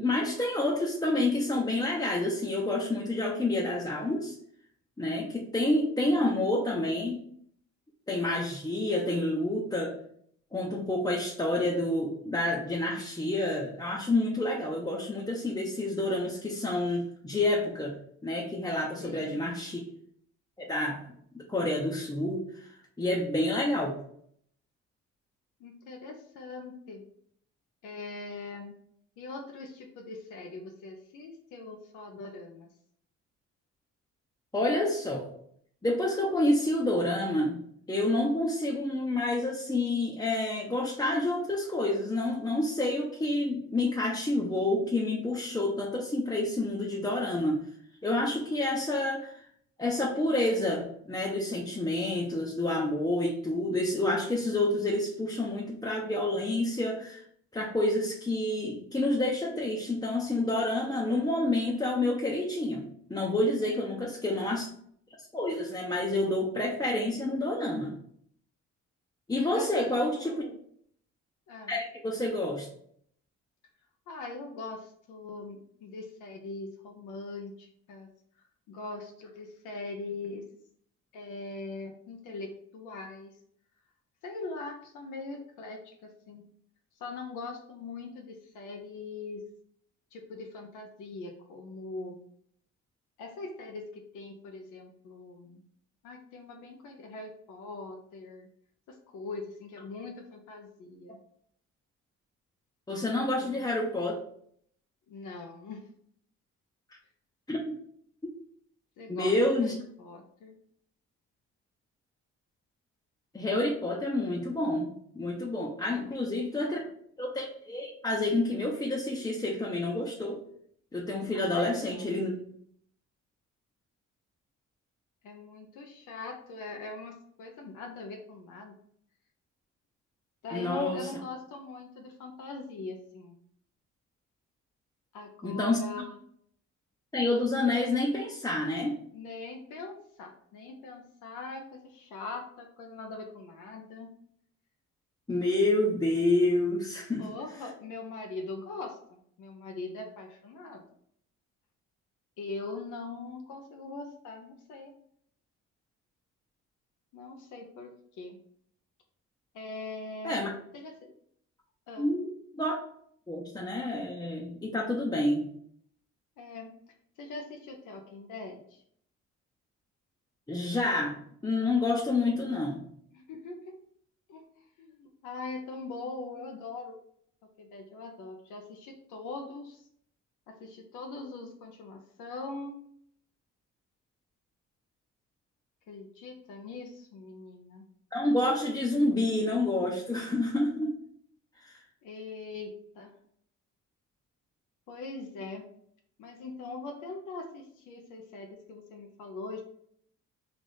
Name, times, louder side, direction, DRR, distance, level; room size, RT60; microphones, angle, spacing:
voice 1, 0.0-4.4 5.0-7.2 8.1-10.0 10.5-19.8 20.6-21.0 21.3-24.0 34.5-35.3 35.8-37.6 37.9-47.6 48.0-49.4 49.8-57.2 57.5-64.7 65.3-68.0 69.3-70.4 71.7-72.7 102.9-104.2 107.5-107.8 109.1-109.7 113.3-116.8 117.2-120.4 120.9-122.3 130.5-131.1 135.4-136.0 137.1-139.0 145.3-147.3 160.2-160.5 162.0-162.3 162.5-162.7 163.3-165.5 170.5-172.8 188.1-191.0 191.6-191.8, left 2 dB, 10° left, -3 dB, 0.6 m, -29 dB
voice 2, 6.1-6.6 19.0-19.5 25.6-27.0 27.8-28.7 29.2-32.7 63.6-64.3 69.4-70.6 71.5-71.8 74.1-78.1 78.7-80.4 81.1-83.3 84.2-86.4 87.0-89.4 90.1-92.2 93.2-95.6 96.0-98.5 98.9-101.2 103.4-103.8 105.1-105.8 109.0-110.6 116.4-116.8 121.3-122.1 125.2-128.7 130.4-133.4 135.1-136.2 139.1-144.1 147.2-150.8 152.4-154.9 157.1-157.9 158.2-158.4 159.5-161.1 161.9-162.1 166.4-166.7 167.2-168.8 173.1-173.8 174.3-174.4 174.8-177.0 177.6-179.8 180.5-182.8 185.9-187.9 192.0-193.1 194.9-195.7 196.2-199.6, left 3 dB, 85° left, 3 dB, 0.6 m, -42 dB
3.3 x 2.4 x 4.0 m, 0.65 s
cardioid pair, 90°, 30 cm